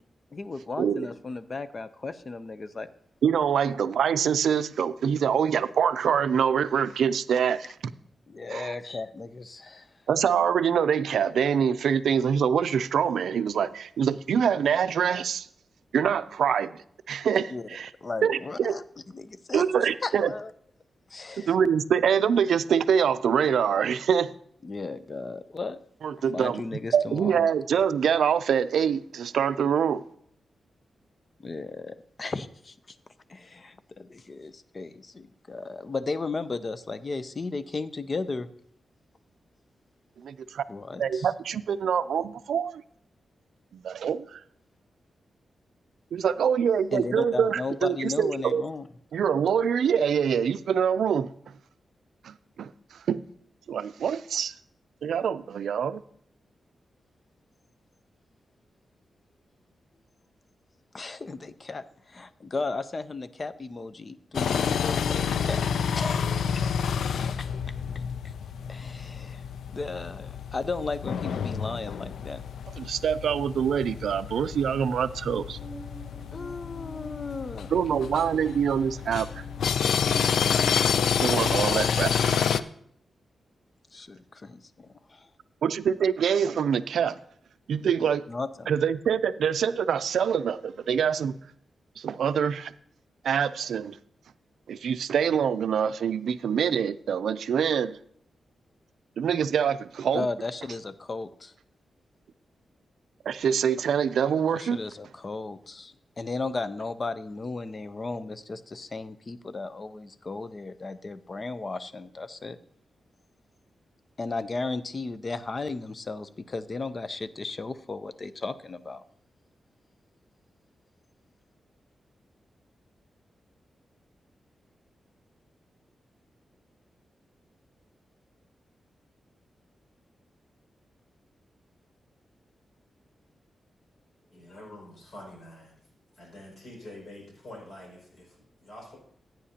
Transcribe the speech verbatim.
He was watching us from the background, questioning them niggas like, you know, like the licenses. The, he said, "Oh, you got a park card? No, we're, we're against that." Yeah, cap niggas. That's how I already know they cap. They ain't even figure things out. He's like, "What's your straw man?" He was like, "He was like, if you have an address, you're not private." Yeah, like, what? Hey, them niggas think they off the radar. Yeah, God, what? Work the dumb. You niggas tomorrow. He had just got off at eight to start the room. Yeah. That nigga is crazy, God. But they remembered us. Like, yeah, see, they came together. The nigga tried to say, haven't you been in our room before? No. He was like, oh, yeah, yeah. And you're, the, nobody the, know in their room. You're a lawyer? Yeah, yeah, yeah. You've been in our room. So like, what? Like, I don't know, y'all. They cap. God, I sent him the cap emoji. the, I don't like when people be lying like that. I'm gonna step out with the lady, God. Both of y'all on my toes. I don't know why they be on this app doing all that crap. Shit, crazy. What you think they gained from the cap? You think like because they said that they said they're not selling nothing, but they got some some other apps, and if you stay long enough and you be committed, they'll let you in. Them niggas got like a cult. Uh, that shit is a cult. That shit satanic devil worship. That shit is a cult. And they don't got nobody new in their room. It's just the same people that always go there, that they're brainwashing. That's it. And I guarantee you they're hiding themselves because they don't got shit to show for what they talking about. Yeah, that room was funny, man. And then T J made the point, like, if, if y'all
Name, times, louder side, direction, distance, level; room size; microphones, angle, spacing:
voice 1, 0.3-2.9 8.3-9.9 17.5-17.6 18.0-19.7 20.0-20.5 21.1-21.5 24.6-25.8 26.3-27.4 31.4-32.7 33.3-38.5 40.7-41.3 46.9-48.9 60.9-65.6 65.9-66.2 66.5-66.7 67.6-67.7 68.7-69.4 69.7-72.4 76.3-77.7 83.9-85.3 88.0-88.7 100.1-101.5 104.5-112.6 114.2-119.0, left 3 dB, 40° left, 0.5 m, -35 dB
voice 2, 3.2-7.9 8.5-8.7 10.1-15.5 15.9-16.8 17.1-17.9 18.2-18.8 19.5-20.3 21.4-24.3 26.0-26.6 26.9-30.0 40.2-40.6 41.0-42.8 43.7-44.4 46.1-48.6 49.1-51.3 52.2-52.7 53.1-53.2 53.7-54.5 55.0-56.0 72.8-75.6 77.7-79.4 81.2-82.5 85.6-87.2 87.7-88.3 88.7-91.4 92.0-92.7 93.2-94.0 94.7-98.0 99.2-100.3 103.3-104.8, right 7 dB, 85° right, 0.4 m, -25 dB
sound 1, 64.3-82.6, left 7 dB, 90° left, 0.4 m, -29 dB
sound 2, 75.5-81.6, right 1 dB, 35° right, 1.3 m, -45 dB
voice 3, 134.3-135.7 136.2-139.0, left 1 dB, 65° left, 5.4 m, -46 dB
15.0 x 9.1 x 2.8 m
cardioid pair, 85°, 0 cm